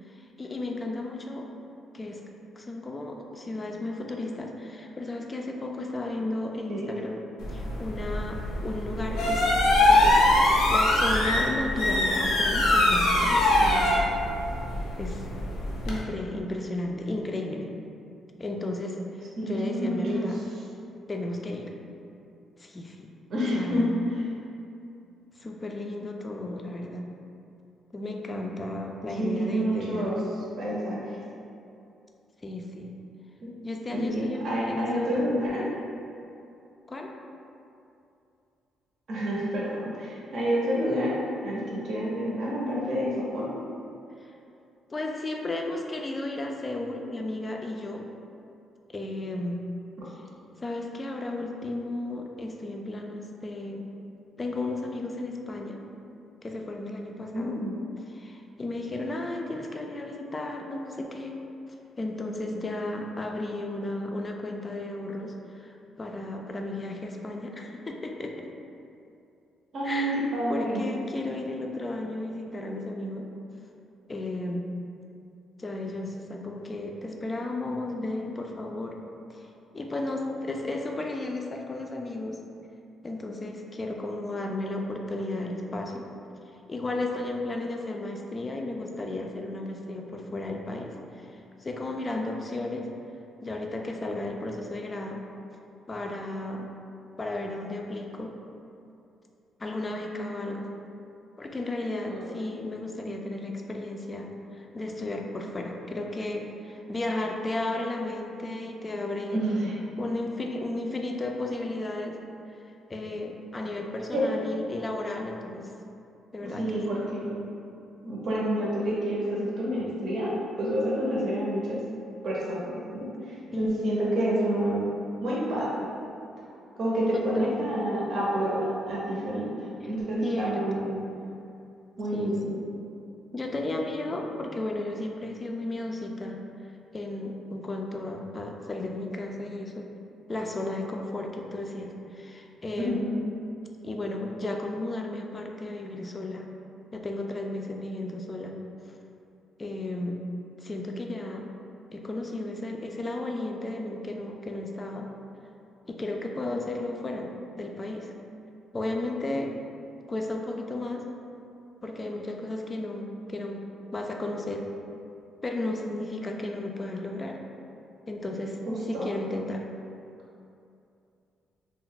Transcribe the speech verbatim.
Y, y me encanta mucho que es, son como ciudades muy futuristas, pero sabes que hace poco estaba viendo en Instagram una, un lugar que es, o sea, es la zona natural de Japón, es, es impre- impresionante, increíble. Entonces yo le decía a mi amiga, tenemos que ir. Sí, sí, o sea, súper lindo todo, la verdad. Me encanta la Sí, idea tiene de, de viajar. muchos paisajes. Sí, sí. Yo este año estoy Sí, en, ¿hay, en hay ese otro plan. lugar? ¿Cuál? Perdón. ¿Hay otro lugar al que quieras viajar aparte de Japón? Pues siempre hemos querido ir a Seúl, mi amiga y yo. Em, sabes que ahora último estoy en planos de... Tengo unos amigos en España que se fueron el año pasado Mm. y me dijeron, ay, tienes que venir a visitarnos, no sé qué. Entonces ya abrí una, una cuenta de ahorros para, para mi viaje a España Ay, qué padre. porque quiero ir el otro año a visitar a mis amigos. Em, ya ellos están como que te esperamos, ven, por favor. Y pues nos, es, es súper genial estar con los amigos. Entonces quiero como darme la oportunidad, el espacio. Igual estoy en planes de hacer maestría y me gustaría hacer una maestría por fuera del país. Estoy como mirando opciones, ya ahorita que salga del proceso de grado, para, para ver dónde aplico, alguna beca o algo, porque en realidad sí me gustaría tener la experiencia de estudiar por fuera. Creo que viajar te abre la mente y te abre un infini- un infinito de posibilidades eh, a nivel Sí, personal y, y laboral, entonces, de verdad que sí, sí. porque, por ejemplo, tú que quieres hacer tu maestría, pues vas a conocer a muchas personas, ¿no? Entonces siento que es muy, muy padre, como que te pones Total. a, a prueba a ti solita. Entonces está muy, Cierto. muy Sí, bien. sí. Yo tenía miedo porque, bueno, yo siempre he sido muy miedosita en, en cuanto a, a salir de mi casa y eso, la zona de confort que tú decías. Em, Ujú. y bueno, ya con mudarme aparte a vivir sola, ya tengo tres meses viviendo sola, em, siento que ya he conocido ese, ese lado valiente de mí que no, que no estaba y creo que puedo hacerlo fuera del país. Obviamente cuesta un poquito más porque hay muchas cosas que no, que no vas a conocer, pero no significa que no lo puedas lograr. Entonces, sí Justo. quiero intentar.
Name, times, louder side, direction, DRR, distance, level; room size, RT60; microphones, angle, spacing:
voice 1, 0.1-1.5 1.9-2.2 2.6-9.5 9.8-10.2 10.7-14.2 15.0-15.3 15.9-17.7 18.4-19.0 19.4-20.4 21.1-21.7 22.6-23.1 23.5-23.9 25.4-27.1 27.9-30.2 32.4-32.9 33.6-35.3 36.9-37.1 44.9-48.1 48.9-49.6 50.6-53.9 54.4-55.8 56.4-57.6 58.1-61.4 62.0-68.5 69.8-70.2 70.5-73.3 74.1-74.6 75.6-79.0 79.3-79.5 79.7-82.4 83.0-86.1 86.7-92.9 93.4-95.2 95.9-96.7 97.2-98.3 99.6-100.7 101.4-109.4 110.0-112.2 112.5-112.6 112.9-115.7 116.3-116.8 123.5-124.1 127.3-127.7 129.8-129.9 130.2-131.0 132.1-132.6 133.3-136.4 136.9-139.9 140.3-143.0 143.8-146.5 146.9-148.5 149.6-150.2 150.6-151.5 151.9-155.1 155.9-157.3 157.6-158.1 158.7-159.5 160.1-161.0 161.8-163.6 163.9-164.7 165.4-167.4 168.1-168.6 168.9-169.6, left 2 dB, 25° left, 2 dB, 0.3 m, -34 dB
sound 1, 7.4-16.0, left 1 dB, 90° left, 0.5 m, -23 dB
voice 2, 19.4-20.3 23.3-24.2 29.0-30.2 30.6-31.0 33.4-33.5 33.9-35.7 39.1-43.5 57.3-57.7 69.7-70.8 102.0-102.7 109.3-109.8 114.1-114.2 116.4-117.5 118.0-121.8 122.2-124.9 125.2-125.8 126.8-130.8 132.0-132.6 142.8-143.1 168.7-169.1, equal, 60° right, -6 dB, 0.6 m, -29 dB
2.4 x 2.0 x 3.8 m, 2.6 s
cardioid pair, 90°, 0 cm